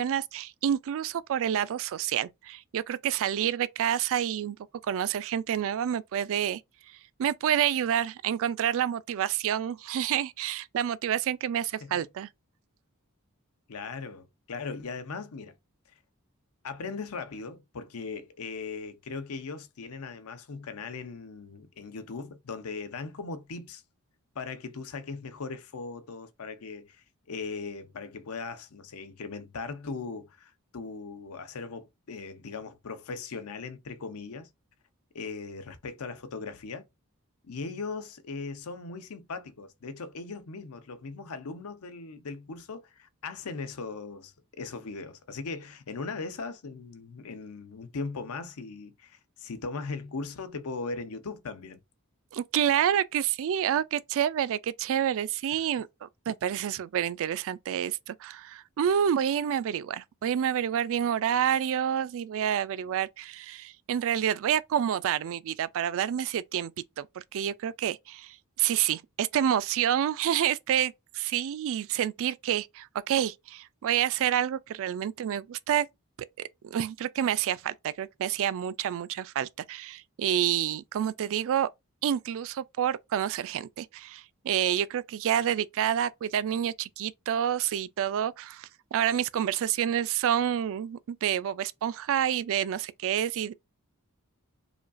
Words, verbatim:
incluso por el lado social. Yo creo que salir de casa y un poco conocer gente nueva me puede, me puede ayudar a encontrar la motivación, la motivación que me hace falta. Claro, claro. Y además, mira, aprendes rápido porque eh, creo que ellos tienen además un canal en, en YouTube donde dan como tips para que tú saques mejores fotos, para que, eh, para que puedas, no sé, incrementar tu, tu acervo, eh, digamos, profesional, entre comillas, eh, respecto a la fotografía. Y ellos eh, son muy simpáticos. De hecho, ellos mismos, los mismos alumnos del, del curso, hacen esos, esos videos. Así que en una de esas, en, en un tiempo más, si, si tomas el curso, te puedo ver en YouTube también. Claro que sí, oh, qué chévere, qué chévere, sí, me parece súper interesante esto. Mm, voy a irme a averiguar, voy a irme a averiguar bien horarios y voy a averiguar, en realidad voy a acomodar mi vida para darme ese tiempito, porque yo creo que sí, sí, esta emoción, este, sí, y sentir que, ok, voy a hacer algo que realmente me gusta, eh, creo que me hacía falta, creo que me hacía mucha, mucha falta. Y como te digo, incluso por conocer gente. Eh, yo creo que ya dedicada a cuidar niños chiquitos y todo, ahora mis conversaciones son de Bob Esponja y de no sé qué es y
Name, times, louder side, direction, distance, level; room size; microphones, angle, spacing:
voice 1, 0.0-4.6 4.8-6.6 7.2-12.3 52.3-66.7 67.0-67.1 67.3-75.9 76.6-81.7 82.0-93.5, right 9 dB, 65° right, 0.3 m, -28 dB
voice 2, 13.7-15.5 16.6-23.8 24.3-34.5 35.1-36.9 37.4-51.8, left 4 dB, 70° left, 0.6 m, -39 dB
5.0 x 2.3 x 2.5 m
head